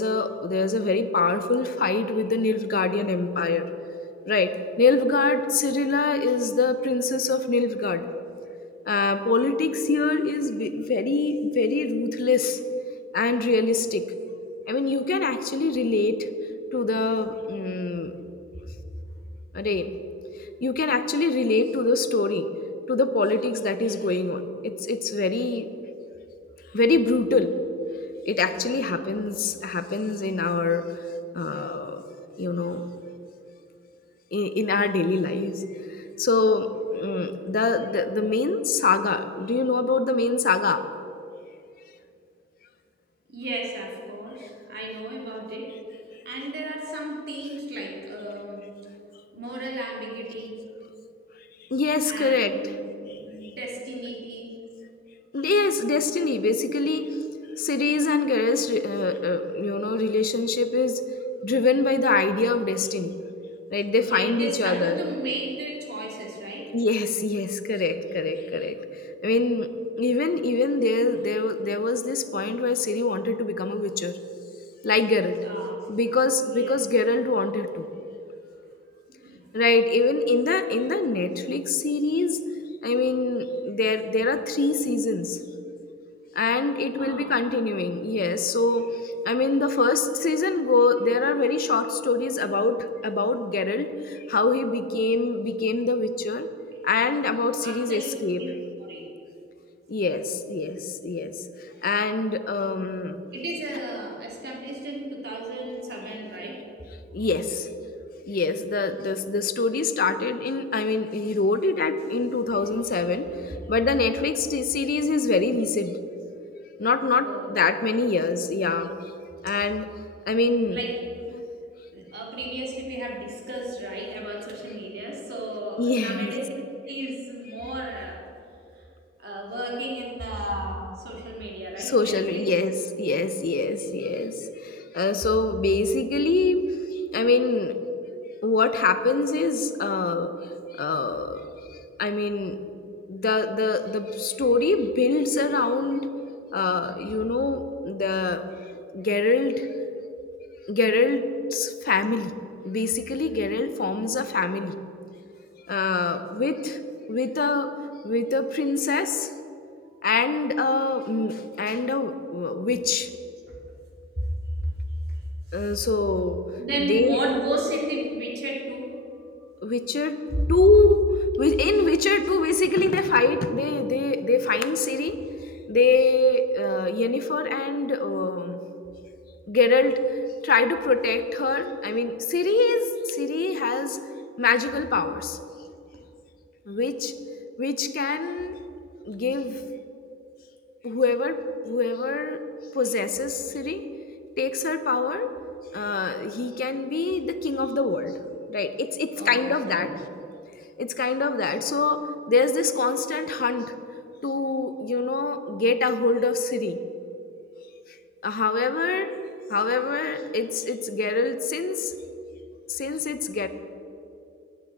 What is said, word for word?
a, there's a very powerful fight with the Nilfgaardian Empire. Right. Nilfgaard, Cyrilla is the princess of Nilfgaard. Uh, politics here is ve- very, very ruthless and realistic. I mean, you can actually relate to the mm array. You can actually relate to the story, to the politics that is going on. It's it's very very brutal. It actually happens happens in our uh, you know in, in our daily lives. So mm, the, the the main saga. Do you know about the main saga? Yes, of course. I know about it. And there are some themes like um, moral ambiguity Yes, correct. and destiny. Yes, destiny. Basically, Ceres and Gareth's uh, uh, you know relationship is driven by the idea of destiny. Right? They Like find they each struggle to other. make their choices, right? Yes, yes, correct, correct, correct. I mean, even even there there there was this point where Siri wanted to become a witcher, like Geralt, because because Geralt wanted to. Right. Even in the in the Netflix series, I mean, there there are three seasons and it will be Ah, continuing. Yes, so I mean the first season go there are very short stories about about Geralt, how he became became the Witcher, and about Ciri's escape. absolutely. Sorry. Yes, yes, yes. And um It is uh, established in two thousand seven, right? yes, yes. The, the the story started in. I mean, he wrote it at in two thousand seven, but the Netflix t- series is very recent. Not not Oh, that many years. Yeah, and I like mean, uh, previously we have discussed right about social media. So nowadays yes, it is more uh, uh, working in the social media, right? social. Yes, yes, yes, yes. Uh, so basically, I mean, what happens is, uh, uh, I mean, the the the story builds around, uh, you know, the Geralt Geralt's family. Basically, Geralt forms a family uh, with with a with a princess and a mm, and a witch. Uh, so Then what they goes in the Witcher two? Witcher two wi- in Witcher two basically they fight they they they find Ciri, they uh, Yennefer and um, Geralt try to protect her. I mean, Ciri is Ciri has magical powers which which can give whoever whoever possesses Siri takes her power. Uh, he can be the king of the world, right? It's it's kind of that. Okay. It's kind of that. So there's this constant hunt to you know get a hold of Siri. Uh, however however it's it's Geralt since since it's get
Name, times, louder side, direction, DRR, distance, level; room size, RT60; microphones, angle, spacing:
voice 1, 0.0-3.6 4.3-8.1 8.9-12.6 13.1-14.0 14.7-16.2 16.7-18.2 19.5-19.9 20.6-22.5 22.9-25.7 26.7-27.5 28.3-30.9 31.3-32.0 32.4-32.8 34.3-35.6 36.2-40.8 51.7-52.8 53.1-53.2 55.3-57.1 57.6-61.0 61.4-63.1 63.7-65.0 66.7-68.8 69.2-69.7 70.0-74.2 74.8-75.4 75.9-77.9 79.5-82.4 82.8-85.4 86.4-96.5 96.8-98.4 99.9-101.3 101.8-103.2 107.1-107.7 108.2-113.3 113.7-116.0 116.8-118.9 119.4-119.9 120.3-120.8 121.3-121.4 125.8-126.3 131.8-136.7 137.1-137.8 138.4-140.3 140.7-141.4 141.7-142.6 143.1-146.1 146.5-148.4 148.9-149.7 150.7-151.2 151.5-152.3 152.6-154.8 155.7-156.8 157.1-157.7 158.0-159.3 160.0-163.1 165.5-166.4 166.8-167.2 169.6-170.2 170.5-171.1 171.4-175.2 175.7-178.6 179.5-180.0 180.4-184.0 184.4-185.4 186.7-187.1 187.6-188.6 189.0-189.6 190.8-191.4 191.6-192.4 192.7-193.8 194.4-195.3 195.7-198.2 198.5-199.9 200.8-203.7 204.2-206.8 208.2-209.1 209.5-211.9 212.7-213.5, left 3 dB, 50° left, 12 dB, 0.5 m, -24 dB
voice 2, 28.7-29.2 32.7-32.8 43.3-45.6 46.3-48.6 49.3-50.6 52.0-54.5 64.0-66.6 75.4-75.8 76.5-76.7 79.2-79.4 87.0-87.4 97.6-98.5 98.8-99.0 103.3-106.6 117.2-117.5 120.6-120.9 121.9-126.4 126.9-128.2 129.2-132.4 165.6-165.8 166.6-168.9 199.2-199.9, right 1 dB, 55° right, -1 dB, 2.3 m, -33 dB
10.0 x 6.7 x 8.1 m, 2.6 s
head